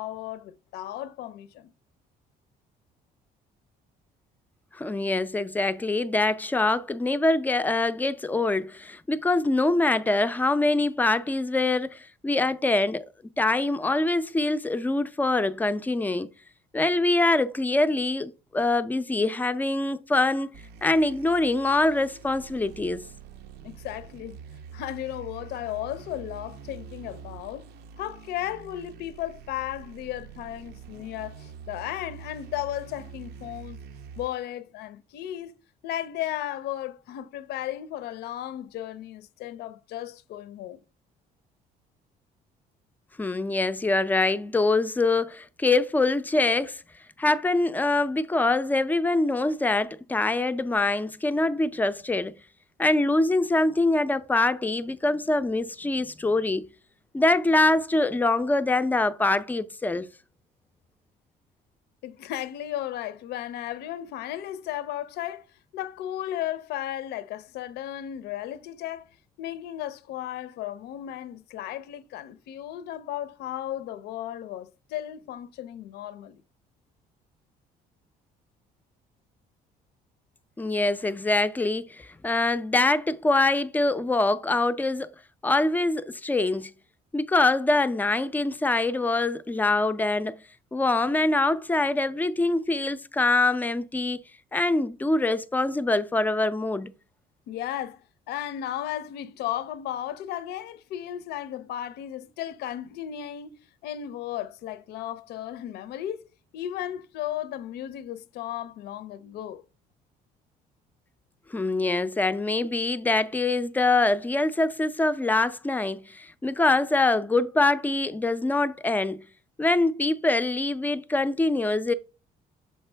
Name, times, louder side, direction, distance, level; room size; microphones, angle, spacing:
voice 1, 0.0-1.7 23.6-24.4 24.7-27.6 28.0-33.8 34.2-35.5 35.8-40.8 62.0-65.4 65.7-69.1 69.4-76.4 97.5-103.5 103.8-106.2 106.5-109.6, left 12 dB, 75° left, 0.5 m, -35 dB
voice 2, 4.8-13.0 13.4-16.3 16.7-20.5 20.8-23.0 43.2-46.8 47.2-52.3 52.8-56.7 57.1-60.1 80.6-85.1 85.4-86.7 87.1-90.4 90.7-94.2 94.5-96.9 111.5-119.2 119.6-121.9, left 2 dB, 10° left, 0.4 m, -24 dB
sound 1, 20.5-34.3, right 6 dB, 75° right, 0.5 m, -45 dB
6.5 x 4.4 x 3.3 m
cardioid pair, 110°, 17 cm